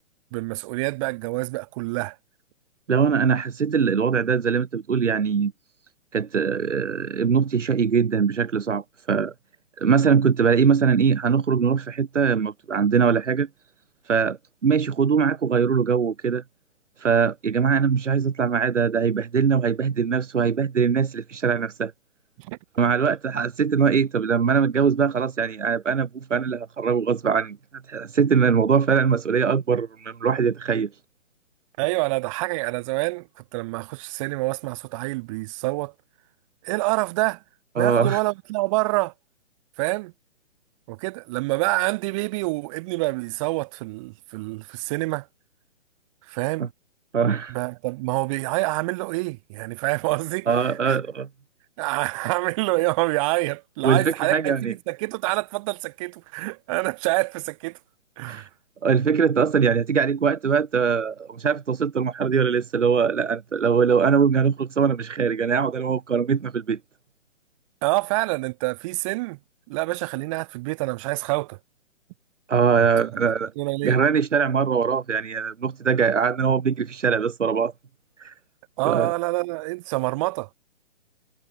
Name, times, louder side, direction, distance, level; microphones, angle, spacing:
voice 1, 0.3-2.1 22.4-22.6 31.8-35.9 36.6-37.4 37.7-39.1 39.8-40.1 40.9-45.3 46.3-46.7 47.5-51.0 51.8-57.8 58.2-58.5 67.8-69.4 69.7-71.6 73.0-73.1 73.6-74.0 78.8-80.5, right 23 dB, 25° right, 1.6 m, -27 dB
voice 2, 2.9-5.5 6.1-9.3 9.8-13.5 14.1-14.4 14.6-16.4 17.0-21.9 22.8-27.6 27.9-30.9 37.8-38.2 47.1-47.6 50.5-51.3 53.8-54.7 58.2-58.5 58.8-66.8 72.5-73.5 73.8-77.7 78.2-78.3 78.8-79.1, right 6 dB, 90° right, 0.8 m, -22 dB
figure-of-eight pair, 130°, 36 cm